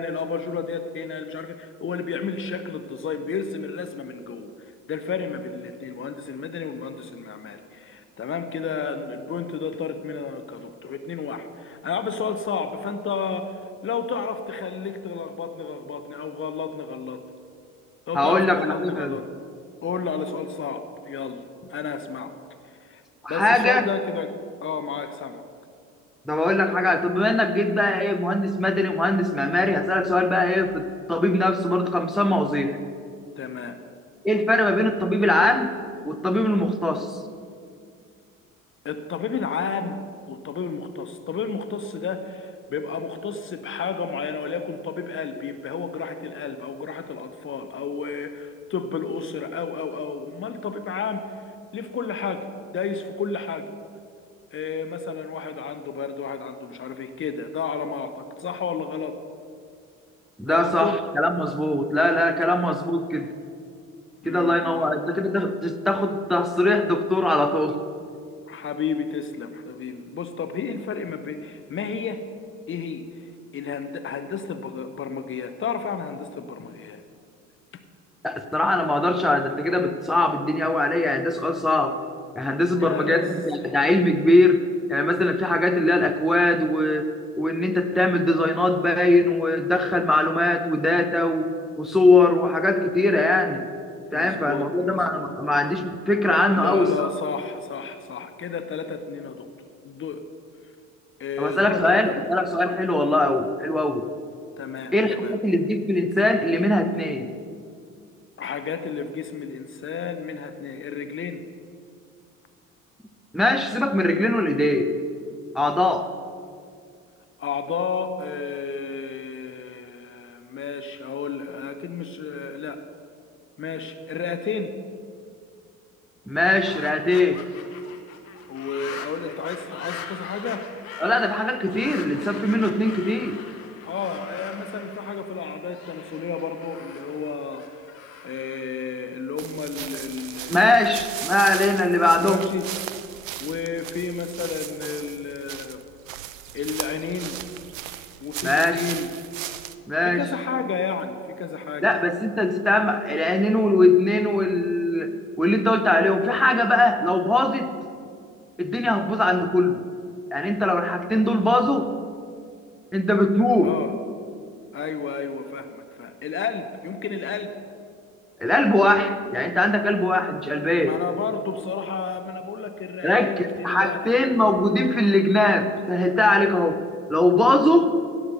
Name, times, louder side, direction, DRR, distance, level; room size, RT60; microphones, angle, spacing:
voice 1, 0.0-4.5 4.9-17.2 18.1-19.3 19.8-21.4 21.7-22.3 22.9-23.0 23.3-24.3 24.6-25.4 33.4-33.8 38.8-40.0 40.3-51.4 51.7-52.5 52.7-53.7 54.5-59.2 60.5-61.0 64.2-64.9 68.5-72.2 72.7-73.0 73.5-77.0 82.8-83.3 94.1-95.3 96.5-99.5 99.8-100.2 101.2-102.2 104.6-105.4 108.4-111.4 117.4-122.8 123.6-124.7 128.5-130.7 133.8-137.7 138.2-140.7 142.2-142.7 143.4-145.8 146.5-147.4 148.2-149.1 150.0-151.9 163.6-163.9 164.7-167.5 170.8-174.2, left 6 dB, 30° left, 9 dB, 0.8 m, -31 dB
voice 2, 18.1-19.1 23.2-23.9 26.3-32.8 34.2-35.7 36.0-37.2 60.4-63.3 64.2-67.8 78.2-82.0 82.4-84.6 84.9-87.1 87.4-93.6 94.1-97.1 101.4-104.1 104.9-107.3 113.3-114.9 115.5-116.1 126.3-127.4 131.0-133.4 140.5-142.5 148.4-148.8 149.9-150.2 151.8-155.1 155.4-157.7 158.6-159.8 160.3-161.9 162.9-163.7 168.4-170.9 173.0-176.8 177.1-177.9, left 2 dB, ahead, 5 dB, 0.7 m, -21 dB
sound 1, 126.3-139.5, left 8 dB, 75° left, 1.1 m, -41 dB
sound 2, 139.4-149.7, right 12 dB, 70° right, 0.7 m, -36 dB
16.5 x 6.2 x 6.7 m, 2.2 s
figure-of-eight pair, 60°, 41 cm